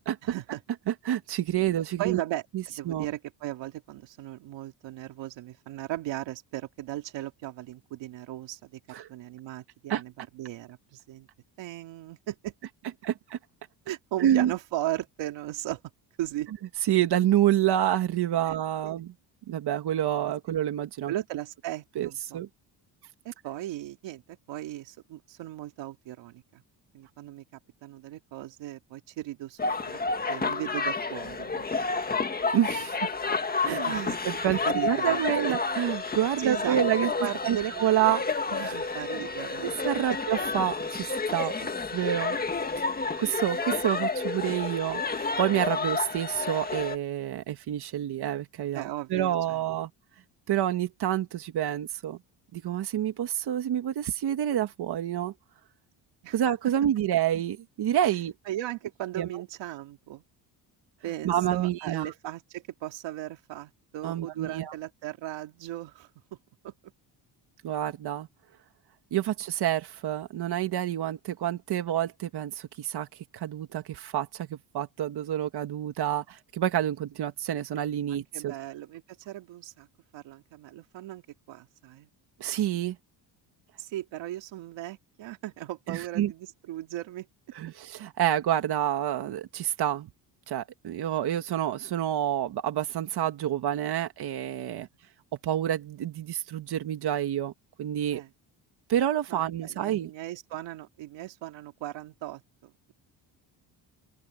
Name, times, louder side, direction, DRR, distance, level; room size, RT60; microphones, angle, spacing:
voice 1, 0.2-0.6 2.0-8.8 9.1-11.3 11.6-12.5 13.9-15.8 16.2-16.5 18.5-18.6 18.8-19.0 20.5-20.6 21.1-22.4 23.2-26.6 26.9-30.0 30.3-31.7 33.7-34.2 34.6-35.2 36.4-36.8 37.2-38.0 38.7-39.8 41.6-41.7 48.7-49.6 56.2-56.4 58.5-60.2 61.0-66.1 66.6-66.7 78.0-79.9 80.1-81.2 81.5-82.1 83.8-87.3 94.8-94.9 98.1-98.3 99.3-102.9, right 14 dB, 80° right, 2.6 m, -37 dB
voice 2, 1.0-2.2 2.5-3.1 8.9-9.1 9.9-10.0 13.0-13.4 14.2-14.5 16.8-19.1 19.5-21.1 22.0-22.5 32.5-33.1 33.6-37.1 37.4-38.2 38.5-39.0 39.6-41.5 41.9-49.9 50.5-52.2 52.5-55.3 56.3-58.3 59.1-59.3 61.2-62.1 64.0-64.7 67.6-68.3 69.1-78.6 82.4-83.0 85.9-86.3 87.5-90.1 90.5-94.9 95.4-97.5 97.8-98.2 98.9-100.1, right 11 dB, 60° right, 1.9 m, -28 dB
sound 1, 29.6-47.0, left 4 dB, 20° left, 1.8 m, -30 dB
open air
cardioid pair, 105°, 43 cm